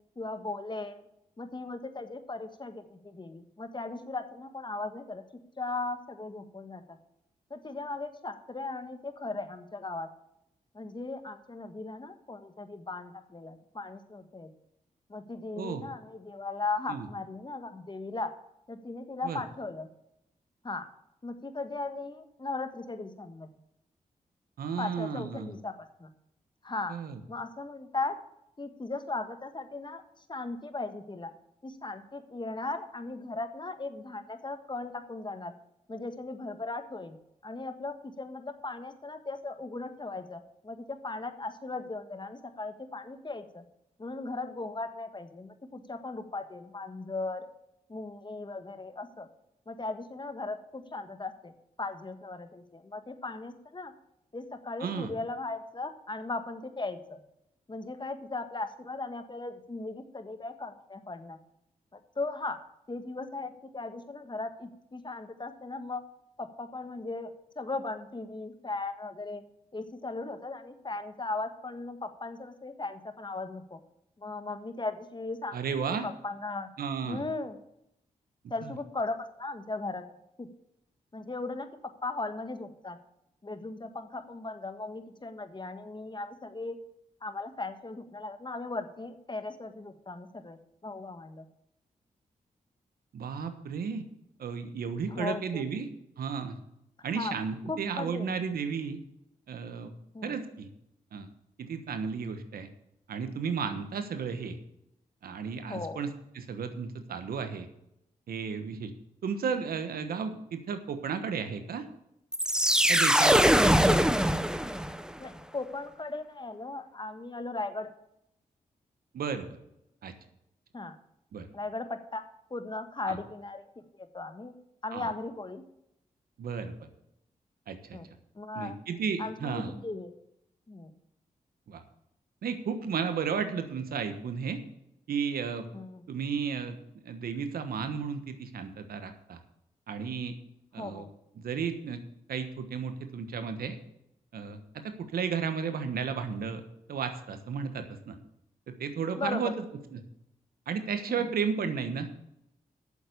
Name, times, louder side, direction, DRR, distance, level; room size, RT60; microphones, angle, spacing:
voice 1, 0.2-1.0 1.4-5.2 5.6-7.0 7.5-10.1 10.7-14.5 15.1-18.3 18.7-19.9 20.6-20.9 21.2-23.5 24.8-25.7 26.0-26.1 26.6-27.0 27.3-28.1 28.6-30.0 30.3-31.3 31.6-35.5 35.9-37.2 37.4-43.6 44.0-47.5 47.9-49.3 49.7-53.9 54.3-57.2 57.7-61.4 61.9-62.6 62.9-66.0 66.4-67.3 67.6-69.4 69.7-73.8 74.2-75.6 75.9-76.7 77.0-77.6 78.5-80.1 80.4-80.5 81.1-81.7 82.0-83.0 83.4-86.8 87.2-91.4 95.1-95.6 97.1-97.4 97.7-98.3 100.1-100.3 105.7-106.0 113.8-114.1 115.2-117.9 120.7-121.0 121.5-122.2 122.5-123.6 124.1-124.5 124.8-125.6 127.9-128.1 128.3-128.8 129.2-130.1 130.7-130.9 135.7-136.0 140.8-141.1 149.2-149.5 151.1-151.2, left 3 dB, 30° left, 8 dB, 1.5 m, -37 dB
voice 2, 24.6-25.5 26.9-27.2 54.8-55.1 75.5-76.1 76.8-77.2 78.4-78.7 93.1-94.0 94.4-95.9 96.2-96.6 97.0-99.0 99.5-99.9 100.2-100.7 101.1-101.3 101.6-102.7 103.1-104.6 105.2-107.7 108.3-108.9 109.2-111.9 112.9-113.6 119.1-119.5 120.0-120.1 121.3-121.5 123.1-123.2 124.9-125.1 126.4-126.7 127.7-128.0 128.5-129.7 131.7-131.8 132.4-134.6 135.1-135.7 136.1-136.8 137.0-139.4 139.9-140.4 140.7-141.1 141.4-142.0 142.3-143.8 144.3-146.6 146.9-148.1 148.7-149.6 149.9-150.0 150.7-152.1, right 6 dB, 80° right, 8 dB, 1.2 m, -33 dB
sound 1, 112.3-115.1, equal, 5° right, 0.9 m, -22 dB
8.4 x 7.3 x 8.4 m, 0.80 s
supercardioid pair, 45°, 15 cm